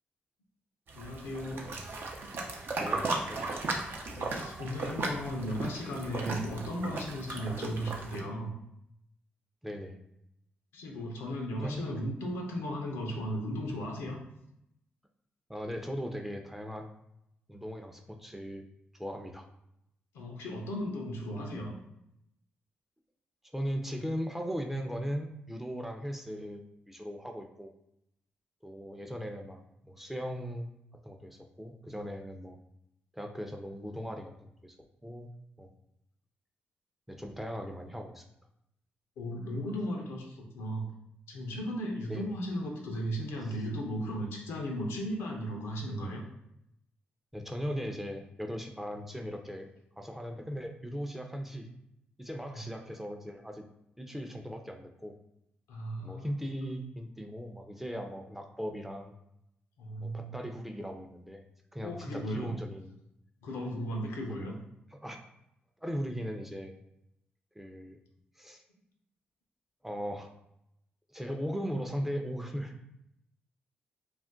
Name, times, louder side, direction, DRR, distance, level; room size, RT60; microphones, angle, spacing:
sound 1, 0.9-8.2, right 3 dB, 60° right, 0.5 m, -36 dB
voice 1, 1.0-1.7 4.1-8.6 10.7-14.2 20.1-21.7 39.2-40.9 41.3-46.2 55.7-56.4 59.8-60.5 61.8-62.5 63.4-64.5, equal, 85° left, 1 dB, 0.5 m, -36 dB
voice 2, 2.8-3.4 9.6-10.0 11.6-12.0 15.5-16.9 17.5-18.6 19.0-19.5 23.5-27.7 28.6-30.7 31.0-32.6 33.1-34.7 35.0-35.3 35.6-35.7 37.1-38.2 42.1-42.3 47.3-49.7 50.0-51.7 52.2-53.6 54.0-55.1 56.0-59.2 60.0-61.4 61.7-62.9 64.9-65.2 65.8-66.7 67.6-68.0 68.4-68.6 69.8-70.3 71.1-72.7, equal, 5° right, 4 dB, 0.5 m, -38 dB
2.4 x 2.1 x 3.6 m, 0.79 s
supercardioid pair, 55°, 4 cm